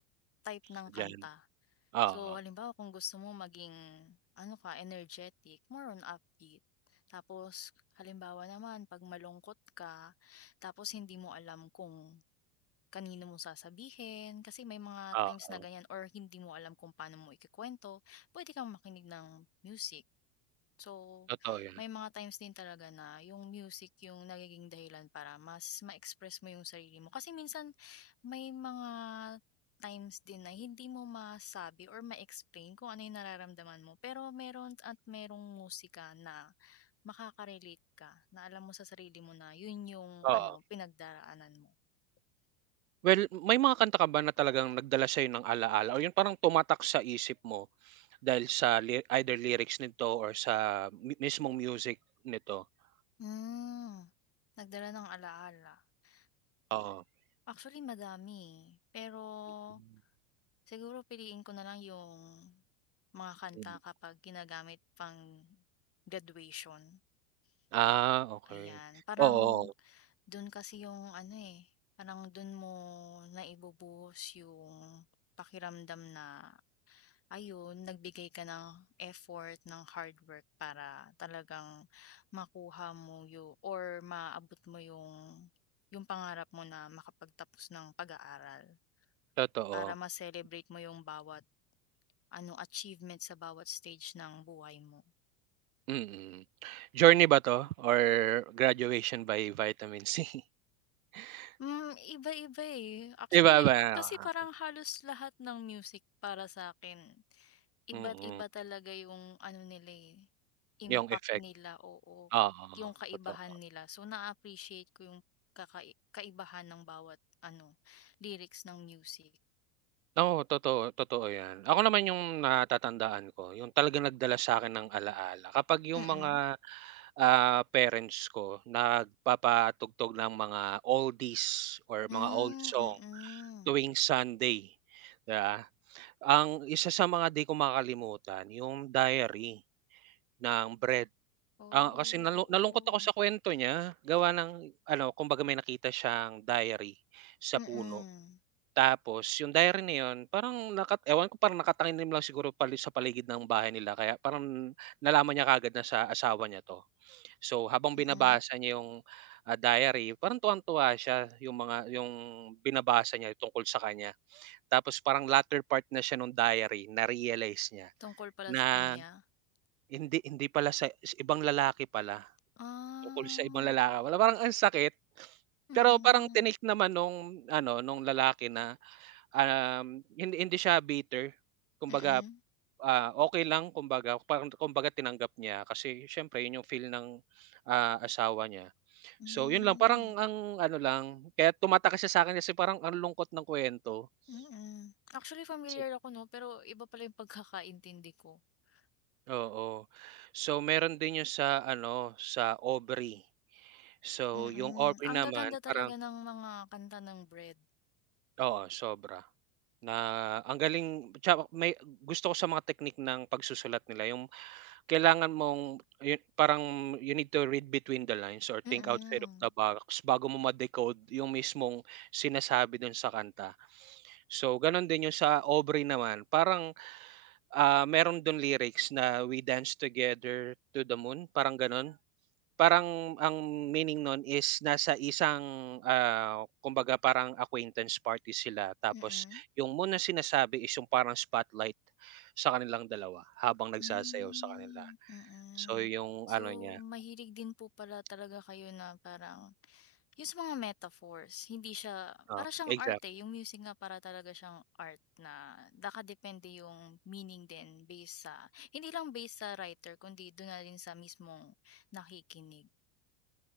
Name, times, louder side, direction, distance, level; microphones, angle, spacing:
voice 1, 0.4-1.5 2.1-6.6 7.1-12.2 12.9-20.0 20.8-29.4 29.8-41.7 53.2-54.1 54.6-56.3 57.5-59.8 60.7-62.6 63.1-65.6 66.1-67.0 68.5-71.7 72.0-75.1 75.4-76.6 76.9-85.5 85.9-88.8 89.7-91.4 92.3-95.0 101.6-110.3 110.8-112.3 112.7-115.2 115.6-117.2 117.4-119.3 125.9-126.4 132.1-133.7 141.6-143.1 147.5-148.4 158.0-158.4 168.0-169.2 172.6-173.7 175.7-176.5 181.9-182.4 189.2-190.1 194.3-198.4 198.7-198.8 204.3-207.6 218.6-219.5 238.9-239.4 243.8-245.9 246.3-262.7, left 10 dB, 35° left, 5.9 m, -45 dB
voice 2, 15.1-15.6 21.4-21.8 40.2-40.6 43.0-47.7 48.2-52.0 52.2-52.6 56.7-57.0 67.7-68.8 69.2-69.7 89.4-89.9 95.9-100.4 101.1-101.5 103.3-104.1 107.9-108.4 110.9-111.4 112.3-112.8 120.2-133.0 133.2-139.6 140.4-141.1 141.7-148.0 148.8-156.8 157.1-167.9 168.5-169.0 169.9-172.3 173.2-174.9 175.2-175.3 175.7-181.3 181.8-182.2 182.8-187.2 187.7-188.7 189.0-194.1 199.3-203.2 203.6-205.9 208.4-209.3 209.8-231.9 232.6-241.7 242.0-244.9 245.6-246.8 252.3-253.0, right 15 dB, 85° right, 0.8 m, -31 dB
hypercardioid pair, 105°, 41 cm